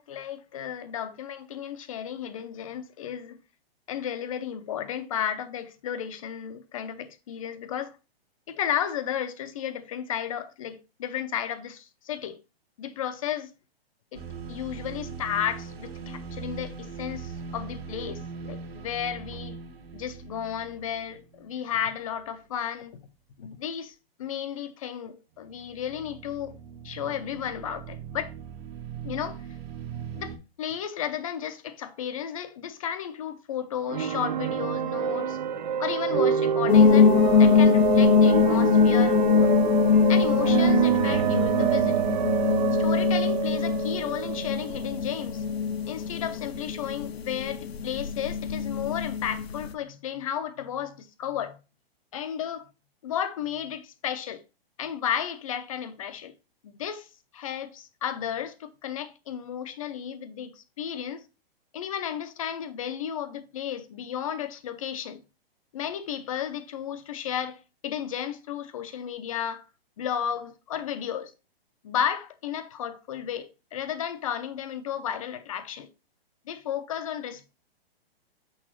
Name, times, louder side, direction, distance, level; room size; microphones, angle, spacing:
voice 1, 0.0-3.4 3.9-7.9 8.5-12.4 12.8-13.5 14.1-14.2 14.5-19.6 19.9-23.0 23.4-26.5 26.8-28.3 29.0-29.5 30.1-35.4 35.8-37.1 37.4-39.5 40.1-42.0 42.8-45.4 45.9-51.6 52.1-52.7 53.0-54.4 54.8-56.3 56.6-61.2 61.7-65.2 65.7-69.7 70.0-71.3 71.8-75.9 76.5-77.5, left 9 dB, 35° left, 0.7 m, -33 dB
sound 1, 14.1-21.5 22.1-22.3 25.4-30.4, right 6 dB, 75° right, 1.7 m, -40 dB
sound 2, 33.9-45.5, right 9 dB, 50° right, 0.6 m, -26 dB
sound 3, 36.7-49.7, left 6 dB, 80° left, 0.9 m, -22 dB
6.9 x 6.2 x 3.0 m
hypercardioid pair, 170°, 30 cm